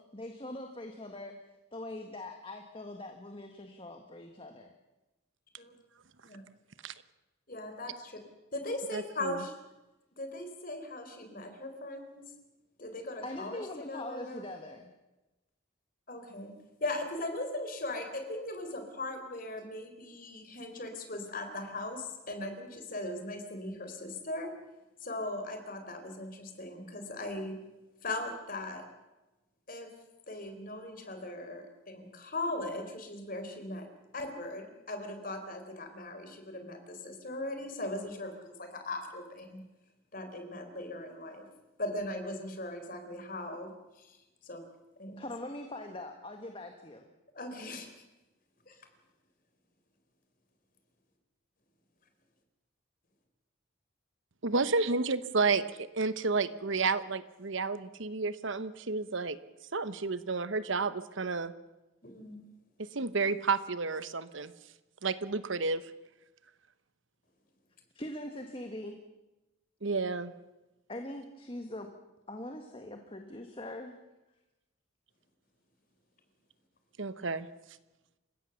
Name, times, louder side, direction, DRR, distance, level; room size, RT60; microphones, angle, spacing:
voice 1, 0.0-1.4 1.7-4.7 13.2-14.9 45.2-47.0 67.9-69.0 70.9-71.9 72.3-73.9, left 1 dB, 25° left, 4 dB, 1.6 m, -42 dB
voice 2, 7.5-8.2 8.5-9.5 10.2-12.2 12.8-13.6 13.9-14.4 16.1-16.5 16.8-24.5 25.0-27.6 28.0-28.8 29.7-29.9 30.3-33.9 34.1-39.6 40.1-41.5 41.8-44.6 45.0-45.2 47.3-48.0 48.7-48.8 62.0-62.4, left 2 dB, 45° left, 6 dB, 3.8 m, -39 dB
voice 3, 8.9-9.4 54.4-59.4 59.7-61.5 62.9-64.5 65.0-65.8 69.8-70.3 77.0-77.5, right 4 dB, 65° right, 14 dB, 1.0 m, -31 dB
29.0 x 16.5 x 7.1 m, 1.0 s
head